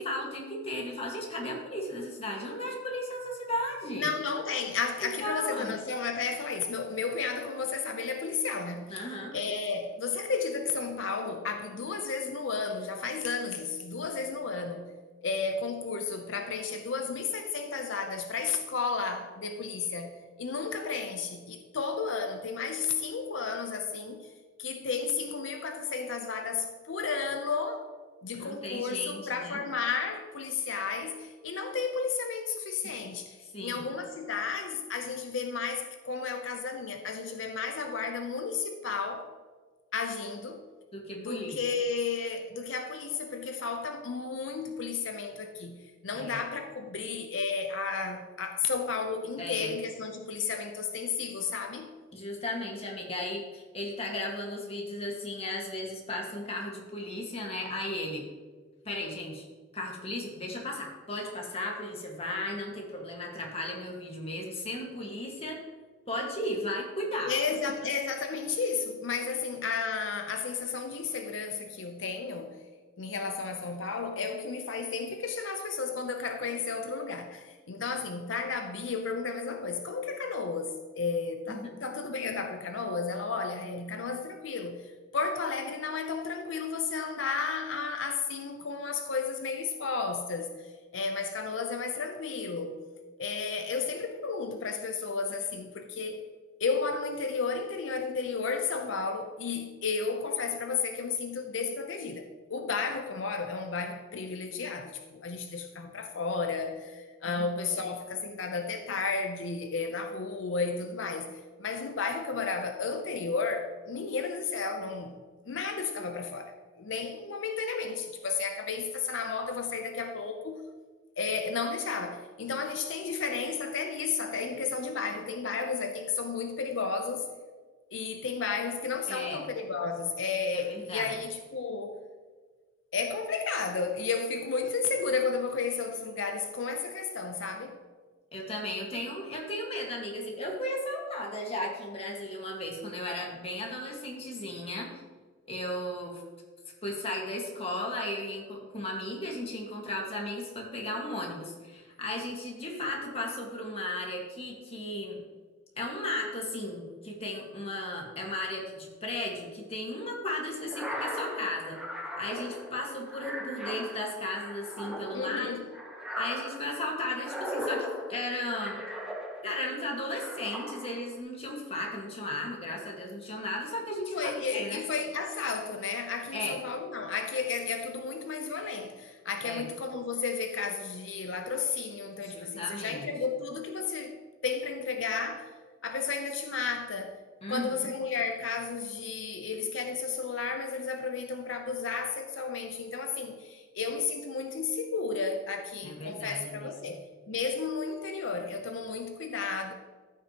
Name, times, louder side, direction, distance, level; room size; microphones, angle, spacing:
voice 1, 0.0-4.1 5.0-5.7 8.9-9.3 28.3-29.6 33.5-33.8 40.9-41.6 46.1-46.4 49.4-49.7 52.1-58.2 58.8-59.4 59.7-65.6 66.1-67.3 81.5-81.8 107.2-107.8 129.1-129.4 130.5-131.1 138.3-145.0 145.5-146.2 146.8-155.2 155.8-161.8 162.2-165.5 166.2-168.8 169.4-174.8 176.3-176.6 179.4-179.7 182.2-183.1 187.4-187.9 195.8-196.9, left 1 dB, 30° left, 1.6 m, -35 dB
voice 2, 4.0-9.0 9.3-14.9 15.2-24.3 24.6-27.9 28.2-39.2 39.9-40.6 41.1-51.9 67.2-72.6 73.0-92.8 93.2-96.3 96.6-102.2 102.5-115.1 115.5-120.6 121.2-127.3 127.9-132.0 132.9-137.8 165.1-165.7 174.0-184.1 184.4-185.5 185.8-187.2 187.5-199.7, left 5 dB, 85° left, 0.6 m, -33 dB
sound 1, 160.6-169.7 170.1-171.1, equal, 5° right, 1.0 m, -38 dB
13.5 x 6.0 x 2.9 m
head